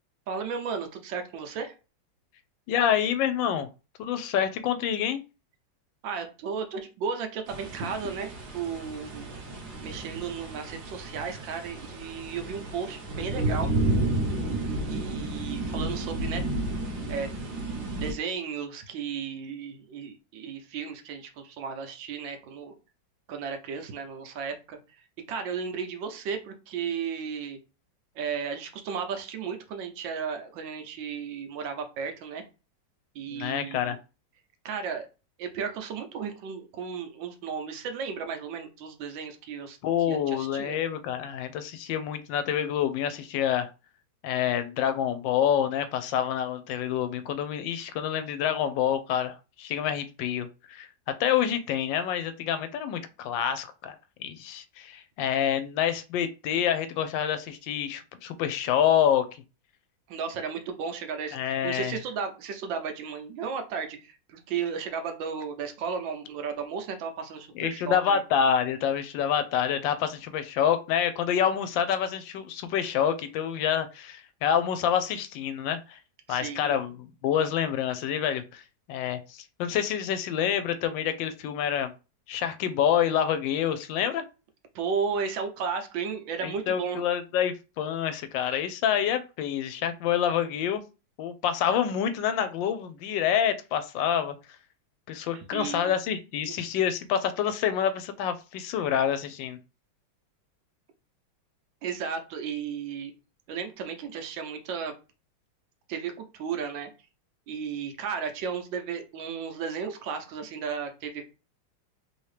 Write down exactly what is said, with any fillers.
Fala, meu mano, tudo certo com você? E aí, meu irmão? Tudo certo e contigo, hein? Ah, eu tô, tô de boas aqui, eu tava em casa, né? Tipo, mexendo no- nas redes sociais, cara, e eu vi um post bem legal e falando sobre, né, é, desenhos que e, e filmes que a gente costumava assistir, né, quando, quando era criança, né, na nossa época. E, cara, eu lembrei de você porque é, a gente costumava assistir muito quando a gente era, quando a gente morava perto, né? Né, cara? E cara, é pior que eu sou muito ruim com, com os nomes. Você lembra mais ou menos dos desenhos que, eu, que a gente Pô, assistia? lembro, cara. A gente assistia muito na T V Globinho, assistia é, Dragon Ball, né? Passava na T V Globinho. Quando eu me... Ixi, quando eu lembro de Dragon Ball, cara, chega me arrepio. Até hoje tem, né? Mas antigamente era muito clássico, cara. Ixi. É, na S B T a gente gostava de assistir Super Choque. Nossa, era muito bom chegar da escola. Não sei se você É, estudava, você estudava de manhã ou à tarde, porque eu chegava do, da escola no, no horário do almoço, né? Tava passando Eu Super estudava à Choque. tarde, eu tava estudando à tarde, eu tava passando Super Choque, né? Quando eu ia almoçar, tava fazendo chu- Super Choque, então eu já, já almoçava assistindo, né? Mas, cara, Sim. boas lembranças, hein, velho? É, eu não sei se você se lembra também daquele filme, era Shark Boy, Lava Girl, se lembra? Pô, esse é um clássico, hein? Era Esse muito é o bom. aquilo da infância, cara. Isso aí é peso. Shark Boy, Lava Girl, pô, passava muito, né, na Globo, direto passava. Pessoa cansada de E assistir. Assistia assim, passar toda semana, a pessoa tava fissurada assistindo. exato. E eu lembro também que a gente assistia muita T V Cultura, né? E, cara, tinha uns, D V uns desenhos clássicos assim da T V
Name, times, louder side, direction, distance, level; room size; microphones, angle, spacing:
voice 1, 0.3-1.7 6.0-9.3 9.8-13.7 14.8-16.4 17.1-17.3 17.9-22.7 23.3-24.8 25.3-27.6 28.1-32.4 33.1-34.0 34.6-35.1 35.4-39.8 40.1-40.8 60.1-68.2 76.3-76.8 84.7-87.0 95.3-95.9 96.5-96.6 101.8-103.1 103.5-104.9 105.9-106.9 107.5-111.2, right 6 dB, 80° right, 1.4 m, -34 dB
voice 2, 2.7-3.7 4.0-5.2 33.3-34.0 39.8-43.7 44.2-53.9 54.2-59.3 61.3-61.9 67.6-76.0 76.3-78.6 78.9-81.9 82.3-84.2 86.4-90.8 91.2-94.3 95.1-99.6, left 9 dB, 80° left, 1.3 m, -27 dB
sound 1, 7.5-18.1, right 2 dB, 65° right, 1.3 m, -32 dB
3.5 x 2.8 x 3.2 m
omnidirectional pair, 2.0 m